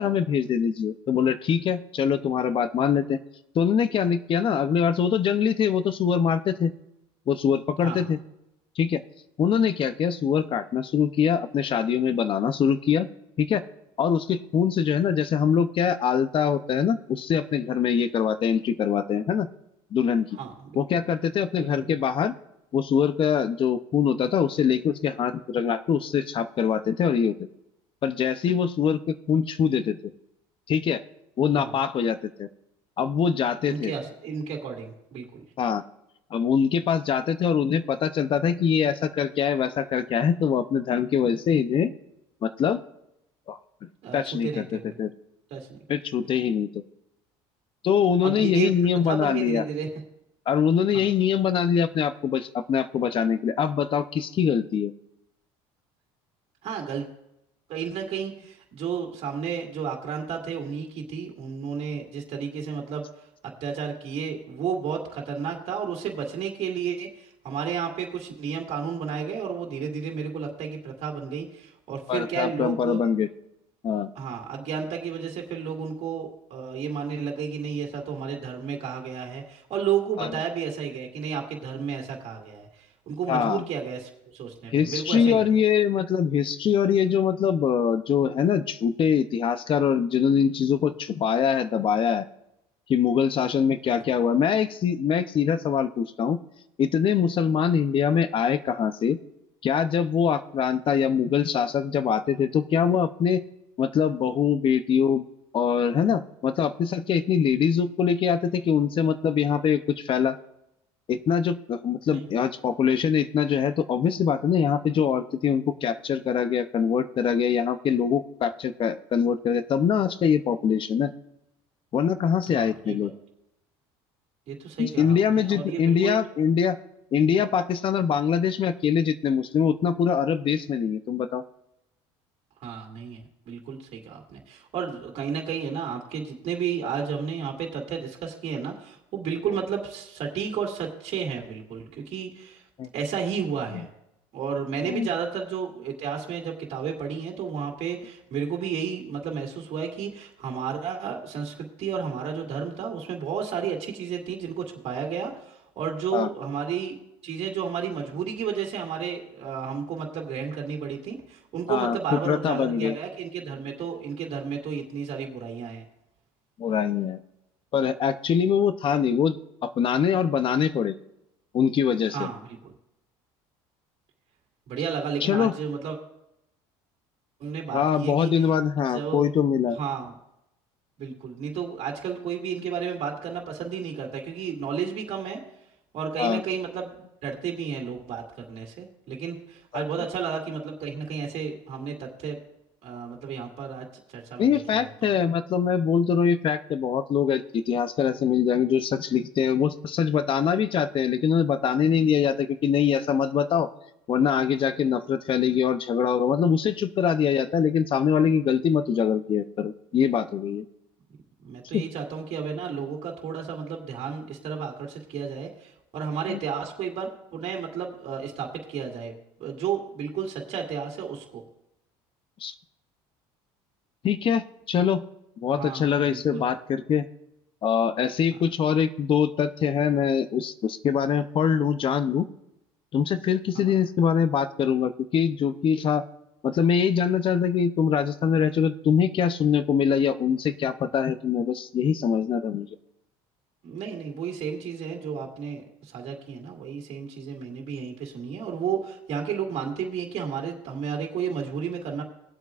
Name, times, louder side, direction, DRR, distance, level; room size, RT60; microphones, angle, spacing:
voice 1, 0.0-3.2 3.5-6.7 7.3-8.2 8.8-9.0 9.4-13.1 13.4-13.6 14.0-19.5 19.9-20.4 20.8-22.3 22.7-27.4 28.0-30.0 30.7-31.0 31.4-32.5 33.0-33.9 35.6-35.8 36.3-41.9 42.4-42.8 43.5-43.6 44.1-45.1 45.9-46.7 47.8-49.6 50.5-54.9 72.1-73.3 73.8-74.1 80.2-80.3 83.3-83.6 84.7-92.2 92.9-96.4 96.8-99.2 99.6-103.4 103.8-105.2 105.5-110.4 111.1-121.1 121.9-123.1 124.8-126.8 127.1-131.4 142.8-142.9 144.8-145.1 156.1-156.3 161.7-162.9 166.6-167.2 167.7-169.4 169.6-170.9 171.5-172.3 175.2-175.5 177.7-179.8 186.2-186.4 189.7-189.8 194.4-203.7 204.1-210.6 211.7-211.8 216.3-216.4 222.4-222.5 224.0-225.0 225.4-227.0 227.6-232.3 232.9-236.0 236.4-242.7, left 7 dB, 45° left, 13 dB, 0.6 m, -23 dB
voice 2, 20.4-20.8 21.6-21.9 31.6-31.8 33.7-35.4 44.0-45.0 45.5-45.8 48.2-48.7 49.0-50.0 50.9-51.1 56.6-57.1 57.7-63.0 63.6-73.0 74.1-85.4 93.8-93.9 112.1-112.3 122.5-123.1 124.5-126.2 132.6-142.6 142.9-143.9 144.3-157.0 157.2-165.8 172.1-172.7 174.7-176.0 177.4-178.3 178.9-179.3 179.8-180.1 181.0-185.4 185.9-186.9 187.2-192.4 192.8-193.8 194.1-194.9 211.4-219.1 219.4-221.4 225.6-226.4 233.5-233.7 243.6-252.0, right 7 dB, 55° right, 0 dB, 2.2 m, -32 dB
20.5 x 8.0 x 2.4 m, 0.84 s
supercardioid pair, 95°, 13 cm